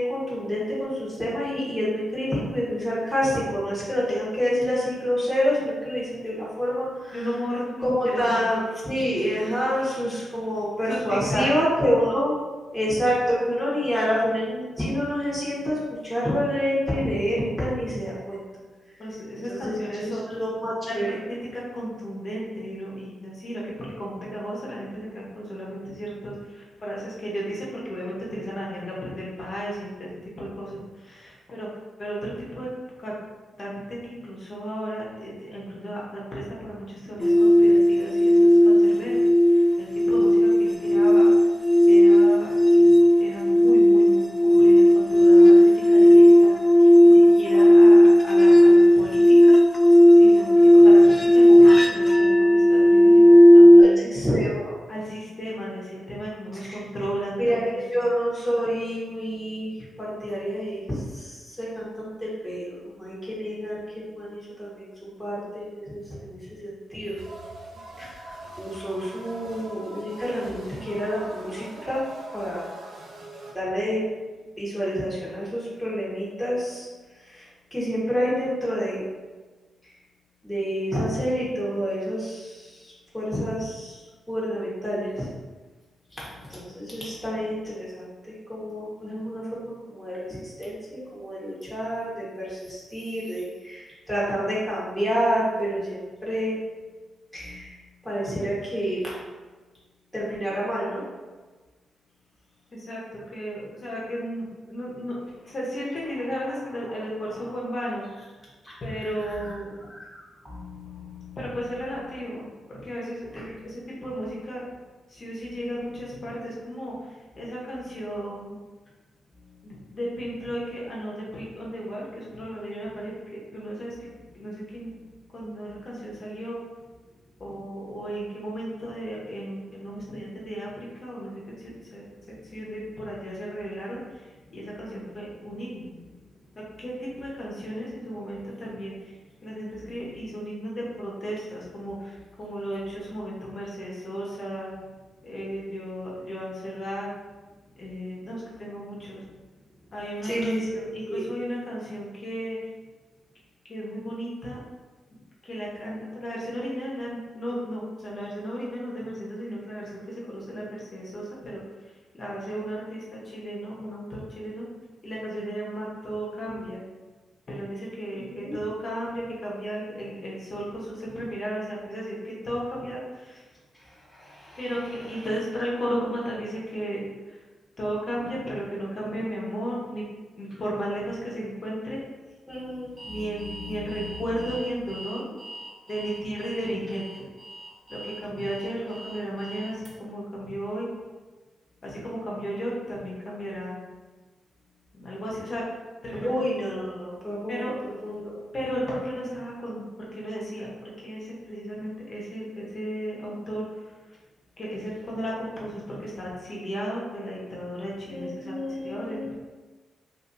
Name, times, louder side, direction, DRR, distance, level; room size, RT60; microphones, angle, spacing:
voice 1, 0.0-7.2 7.8-12.3 12.7-18.4 19.4-21.2 53.8-54.8 56.7-56.8 57.4-64.9 65.2-67.2 68.0-72.1 72.3-72.6 73.5-74.2 74.6-76.9 77.2-79.0 80.4-85.3 86.1-88.1 88.5-96.6 97.3-97.8 98.0-99.1 100.1-101.0 108.6-108.7 109.1-109.5 109.9-111.4 113.3-113.4 119.4-119.5 139.8-140.0 150.2-151.3 168.1-168.6 174.1-174.6 182.5-184.1 196.2-198.4 208.1-209.3, equal, 5° left, -8 dB, 1.4 m, -28 dB
voice 2, 7.1-8.4 10.9-11.5 19.0-20.2 21.0-32.7 33.0-33.2 33.6-41.3 41.9-49.6 50.1-54.0 54.9-58.0 102.7-105.2 105.5-108.1 108.8-109.7 111.4-114.6 115.1-118.6 119.6-123.9 124.3-124.9 125.3-126.6 127.4-132.0 132.5-135.9 136.8-139.2 139.4-144.7 145.2-147.1 147.8-149.2 149.9-152.6 153.7-154.6 155.1-161.6 162.2-164.7 165.0-166.8 167.5-173.4 174.6-177.4 177.8-180.0 180.3-182.0 183.1-185.3 185.9-187.3 187.9-190.9 191.8-193.8 194.9-195.6 196.0-196.3 197.5-197.8 198.5-203.9 204.6-209.3, equal, 50° left, -5 dB, 1.2 m, -34 dB
sound 1, 37.2-53.8, equal, 20° left, 0.4 m, -14 dB
sound 2, 67.2-73.5, right 1 dB, 70° right, 0.5 m, -42 dB
Alarm, 183.0-189.9, right 1 dB, 40° right, 1.4 m, -42 dB
2.7 x 2.6 x 2.7 m, 1.3 s
supercardioid pair, 45°, 0 cm